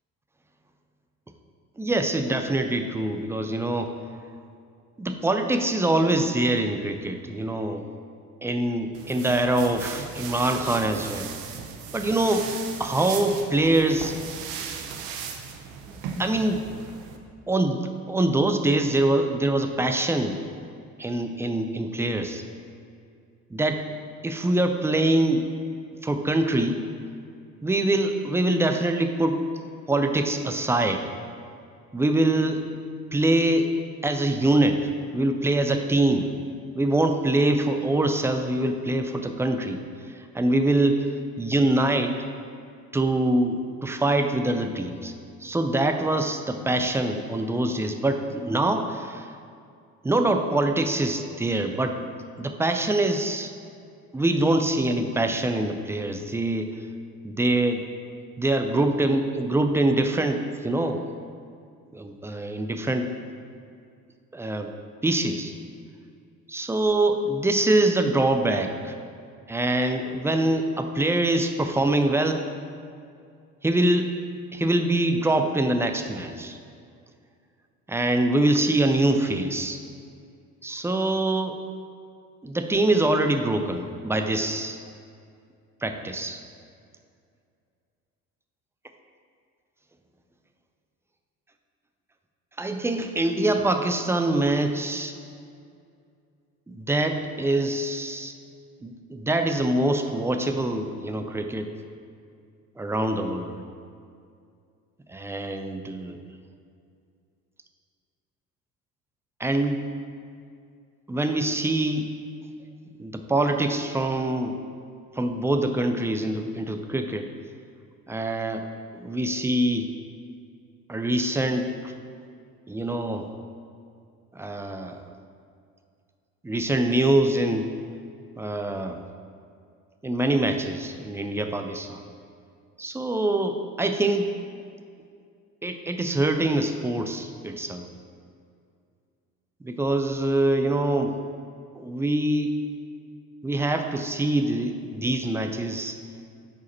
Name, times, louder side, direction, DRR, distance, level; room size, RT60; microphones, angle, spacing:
voice 1, 1.8-3.9 5.0-7.9 8.4-11.3 11.9-12.5 12.8-14.1 15.9-16.7 17.5-20.4 21.0-22.4 23.5-23.8 24.2-25.5 26.0-26.8 27.6-29.4 29.9-31.0 31.9-32.6 33.1-33.7 34.0-36.3 36.7-39.8 40.1-42.2 42.9-45.1 45.4-49.3 50.0-52.0 52.4-53.5 54.1-56.8 57.2-57.8 58.4-61.0 61.9-63.1 64.3-64.7 65.0-65.5 66.5-69.0 69.5-72.4 73.6-74.1 74.5-76.6 77.9-79.8 80.6-81.6 82.4-84.8 85.8-86.4 92.6-95.1 96.7-98.3 98.8-101.7 102.8-103.6 105.1-106.2 109.4-109.8 111.1-112.1 113.0-114.6 115.2-117.3 118.1-118.6 118.9-119.9 120.9-121.9 122.7-123.3 124.3-125.0 126.4-127.7 128.4-129.0 130.0-132.0 132.8-134.3 135.6-137.9 139.6-141.2 141.7-142.5 143.4-146.0, right 1 dB, 5° right, 6 dB, 0.4 m, -24 dB
Taking-off-some-nylons, 8.9-17.2, right 6 dB, 55° right, 0.8 m, -37 dB
8.1 x 4.8 x 4.3 m, 2.3 s
figure-of-eight pair, 55°, 42 cm